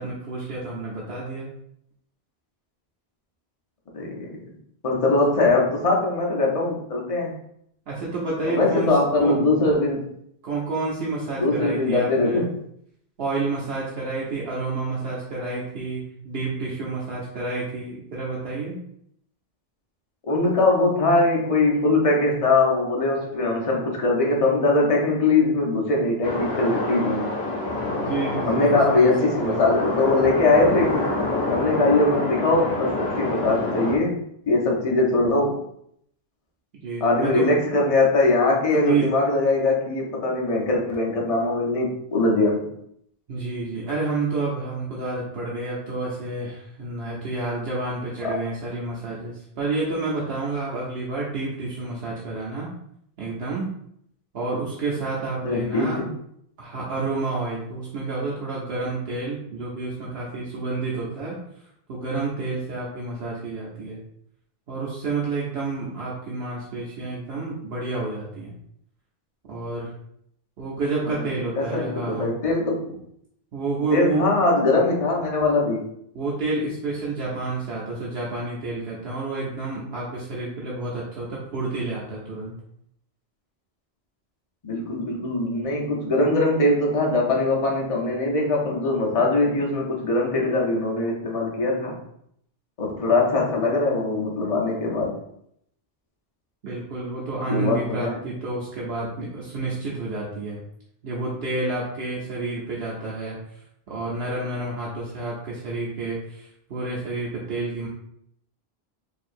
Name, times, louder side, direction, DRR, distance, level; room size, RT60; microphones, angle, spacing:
voice 1, 0.0-1.5 7.9-9.4 10.4-12.4 13.2-18.8 28.0-29.1 29.5-29.6 36.7-37.8 38.7-39.1 43.3-52.7 53.2-53.7 54.3-56.0 56.6-64.0 64.7-68.5 69.5-69.9 70.6-72.3 73.5-74.3 76.1-82.5 96.6-100.6 101.0-107.9, right 3 dB, 75° right, -5 dB, 1.0 m, -29 dB
voice 2, 3.9-4.3 4.8-7.3 8.5-10.0 11.4-12.5 20.3-27.3 28.5-31.1 31.5-35.6 37.0-42.7 48.2-48.4 55.4-56.1 71.6-72.8 73.9-75.8 84.6-92.0 92.8-95.2 97.5-98.2, left 2 dB, 40° left, -2 dB, 0.8 m, -21 dB
sound 1, 26.2-34.0, left 2 dB, 80° left, 1.0 m, -27 dB
4.3 x 2.7 x 2.5 m, 0.71 s
omnidirectional pair, 1.0 m